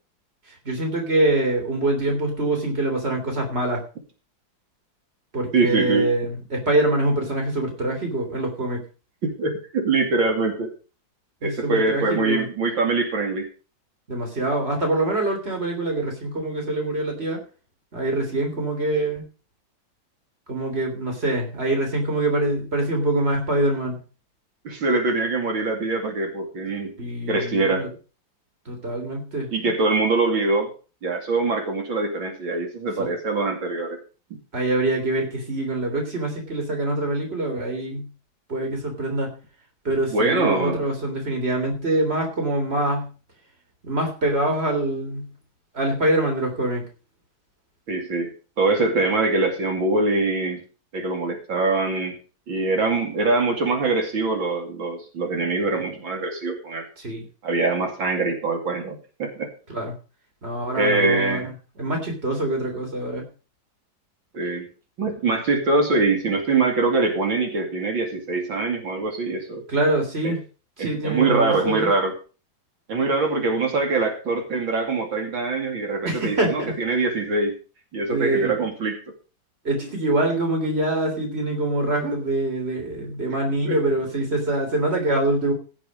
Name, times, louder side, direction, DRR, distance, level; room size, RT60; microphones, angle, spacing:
voice 1, 0.4-3.8 5.3-8.8 11.4-12.5 14.1-17.4 17.9-19.2 20.5-24.0 27.0-27.9 28.7-29.5 33.0-33.1 34.5-38.1 38.5-39.4 39.8-43.1 43.8-45.3 45.7-46.8 57.0-57.3 59.7-59.9 60.4-63.3 69.7-70.4 70.8-71.9 76.0-76.7 78.1-78.7 79.6-85.5, right 1 dB, 30° right, 3 dB, 3.7 m, -24 dB
voice 2, 5.5-6.1 9.2-10.7 11.4-13.5 24.6-26.9 27.3-27.9 29.5-30.7 31.0-34.0 40.1-40.8 47.9-48.3 48.6-50.6 50.9-52.2 52.5-56.8 57.4-59.5 60.8-61.5 64.3-64.7 65.0-69.6 70.8-72.1 72.9-77.5 77.9-79.0 83.6-83.8, right 3 dB, 80° right, 3 dB, 3.3 m, -23 dB
16.0 x 6.9 x 5.3 m, 0.36 s
omnidirectional pair, 2.1 m